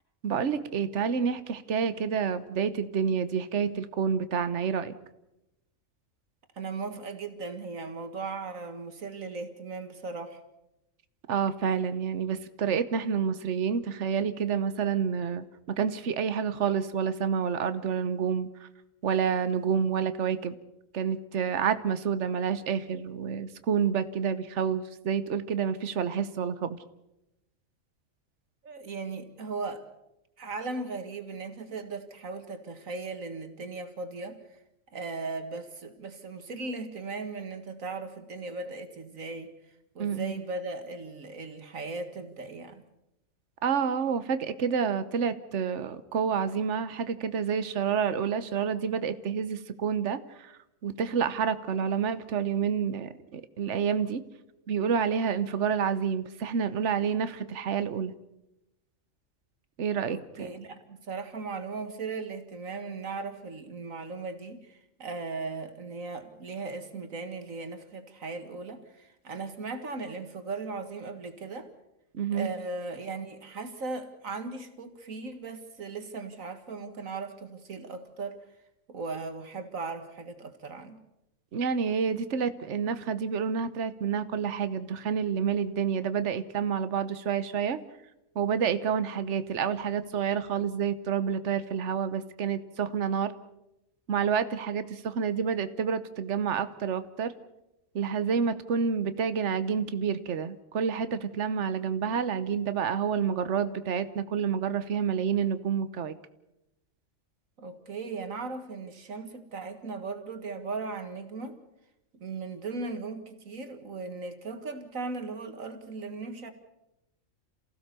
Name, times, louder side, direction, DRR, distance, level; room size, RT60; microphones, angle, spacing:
voice 1, 0.2-4.9 11.3-18.7 19.0-20.5 20.9-26.8 40.0-40.4 43.6-54.2 54.7-58.1 59.8-60.5 72.1-72.5 81.5-87.8 88.3-93.3 94.1-97.3 97.9-106.1, right 7 dB, 60° right, 12 dB, 1.3 m, -29 dB
voice 2, 6.6-10.4 28.6-29.8 30.4-34.4 34.9-42.8 60.0-71.7 72.3-78.4 78.9-81.0 107.6-111.6 112.2-116.5, right 3 dB, 80° right, 8 dB, 2.2 m, -38 dB
27.5 x 16.0 x 6.8 m, 0.89 s
omnidirectional pair, 1.4 m